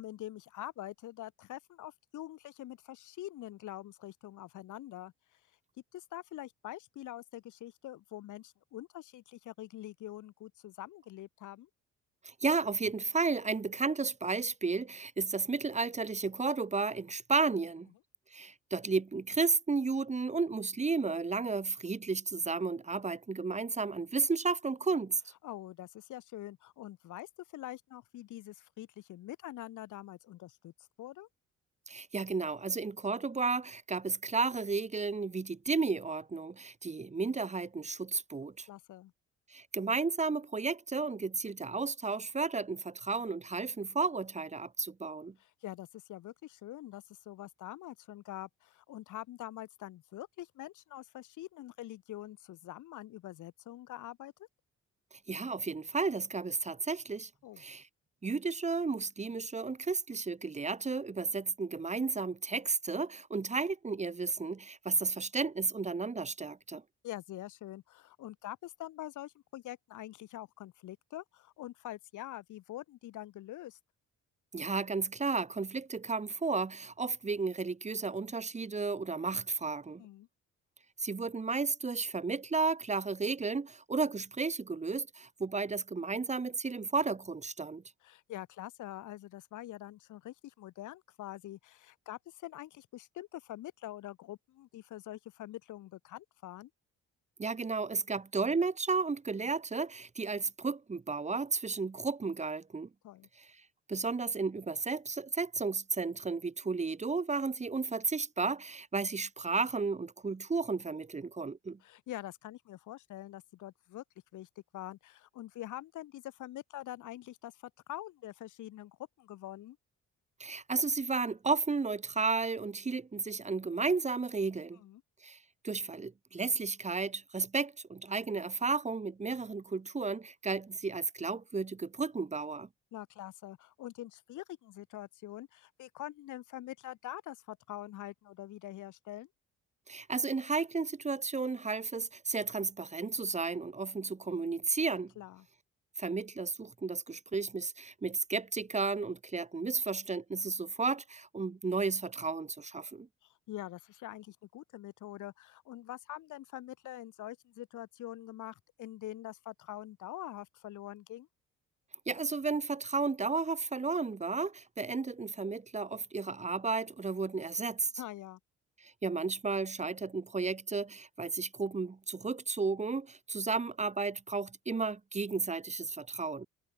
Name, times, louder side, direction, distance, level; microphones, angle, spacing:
voice 1, 0.0-5.1 5.9-11.7 25.4-30.7 31.0-31.3 38.7-39.1 45.4-54.5 57.4-57.6 67.0-73.8 80.0-80.3 88.0-96.7 103.0-103.3 111.8-114.0 114.3-114.5 114.7-117.5 117.9-119.8 124.8-125.0 132.9-139.3 145.2-145.5 153.2-161.3 168.0-168.4, left 14 dB, 80° left, 2.1 m, -45 dB
voice 2, 12.2-17.9 18.3-25.2 31.9-38.7 39.5-45.3 55.3-57.3 57.6-57.9 58.2-66.8 74.5-80.0 81.0-87.8 97.4-102.9 103.4-103.5 103.9-111.8 120.4-124.8 125.2-125.4 125.6-132.7 139.9-145.1 146.0-153.1 162.1-167.9 168.8-176.5, right 4 dB, 25° right, 1.0 m, -33 dB
cardioid pair, 90°, 30 cm